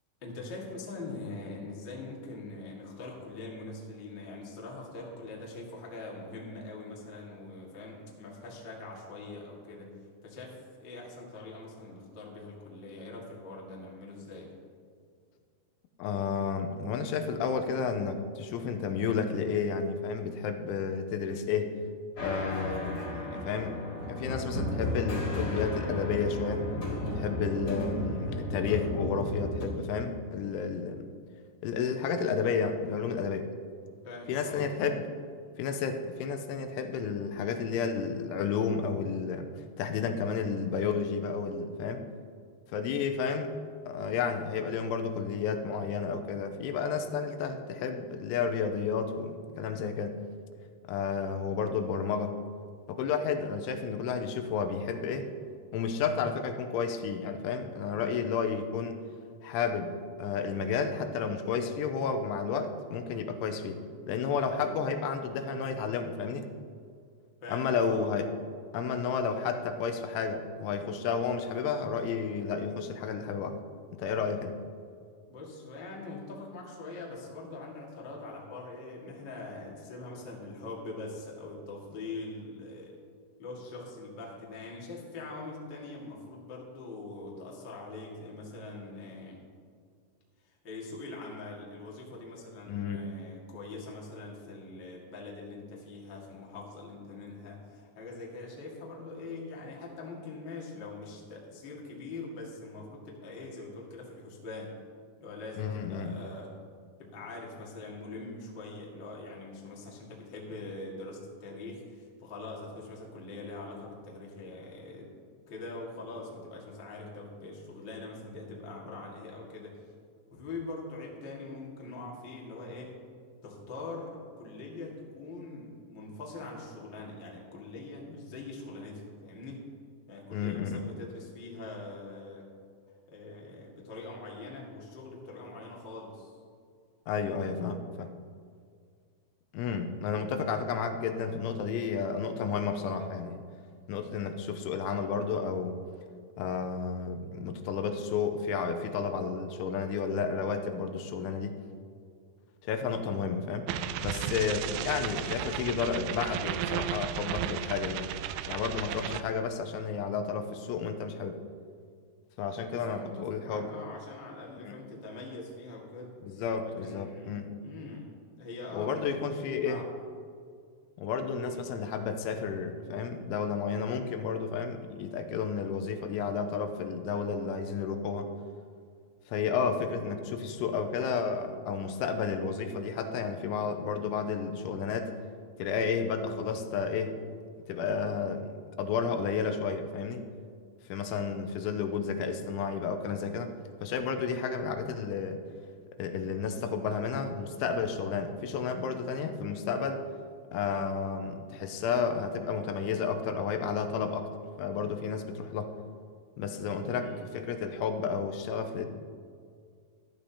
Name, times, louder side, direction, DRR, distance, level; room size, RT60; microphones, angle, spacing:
voice 1, 0.2-9.9 10.2-14.5 34.0-34.7 67.4-68.1 75.3-83.0 83.4-89.4 90.4-104.8 105.2-106.5 107.0-115.1 115.5-119.7 120.3-122.9 123.4-129.6 130.1-132.5 133.1-136.3 162.7-166.1 166.6-169.9 171.4-171.6 206.9-207.2, left 3 dB, 75° left, -3 dB, 1.0 m, -43 dB
voice 2, 16.0-21.7 22.2-23.8 24.1-26.7 27.1-31.1 31.6-33.5 34.3-35.0 35.6-39.5 39.8-42.0 42.7-43.5 43.9-50.2 50.9-52.4 52.9-55.3 55.7-59.0 59.4-59.9 60.2-63.8 64.1-66.5 67.5-68.3 68.7-73.6 73.9-74.6 92.7-93.0 105.6-106.1 130.3-130.8 137.1-138.1 139.5-143.4 143.9-145.8 146.4-151.6 152.6-153.7 154.0-158.1 158.5-161.4 162.4-163.7 164.6-164.8 166.2-167.5 168.7-169.8 171.0-178.3 179.3-185.1 185.6-187.2 187.7-188.5 188.8-190.2 190.9-193.5 193.8-195.4 196.0-200.0 200.5-204.3 204.6-205.7 206.4-208.9, left 6 dB, 90° left, 7 dB, 3.1 m, -31 dB
sound 1, 22.2-29.6, left 1 dB, 35° left, 2.0 m, -34 dB
sound 2, 153.7-159.2, right 10 dB, 90° right, 2.4 m, -34 dB
14.5 x 12.0 x 2.8 m, 2.1 s
omnidirectional pair, 5.4 m